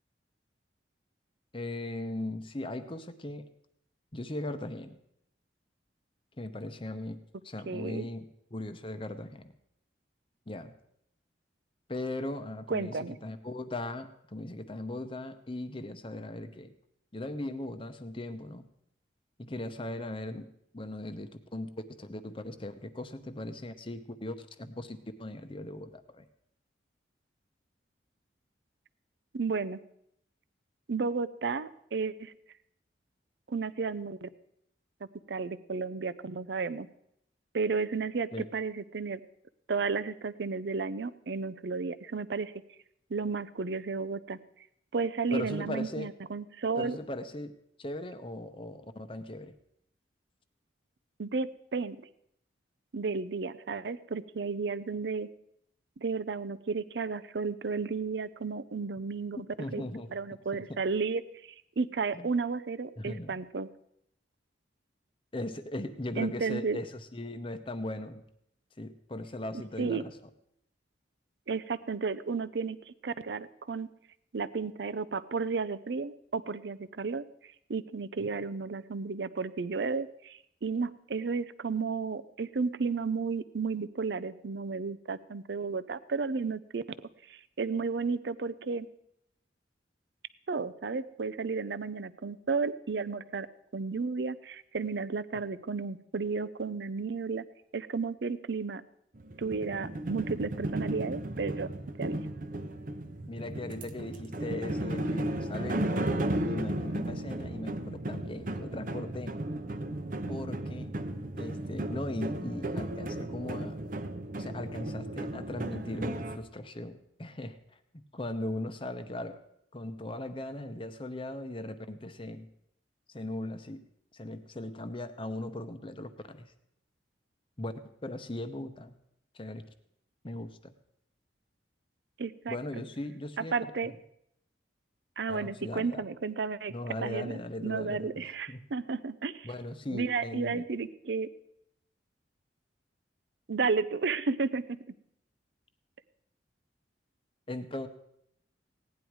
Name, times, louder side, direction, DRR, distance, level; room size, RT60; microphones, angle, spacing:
voice 1, 1.5-3.5 4.1-5.0 6.4-7.2 7.4-9.5 10.5-10.7 11.9-16.7 17.1-18.7 19.4-20.5 20.7-26.3 38.3-38.4 45.3-46.1 46.8-49.6 59.6-60.2 60.5-60.6 62.1-62.3 63.0-63.4 65.3-68.2 68.8-70.1 78.2-78.3 103.3-109.4 110.3-110.9 111.4-113.8 114.4-119.4 119.7-122.5 123.1-123.9 124.1-126.5 127.6-127.7 128.0-129.0 129.3-129.6 130.2-130.7 132.5-133.6 135.3-136.1 136.7-138.6 139.4-140.6 147.5-147.9, left 1 dB, 30° left, 10 dB, 0.8 m, -39 dB
voice 2, 7.7-8.1 12.7-13.2 29.3-29.8 30.9-32.3 33.5-34.3 35.3-36.9 37.5-39.2 39.7-42.5 43.1-44.4 44.9-47.0 51.2-52.0 52.9-55.3 56.0-59.4 59.7-59.8 60.1-63.7 66.2-66.8 69.8-70.0 71.5-73.9 74.3-86.8 87.3-88.9 90.5-93.5 93.7-97.4 97.7-98.8 99.4-101.7 102.0-102.2 132.2-132.6 133.5-133.9 135.2-136.7 137.0-137.3 137.6-139.5 139.9-141.3 143.5-144.8, right 4 dB, 70° right, 14 dB, 0.5 m, -33 dB
sound 1, 99.1-116.4, right 1 dB, 45° right, 0.8 m, -35 dB
17.0 x 10.0 x 4.7 m, 0.75 s
head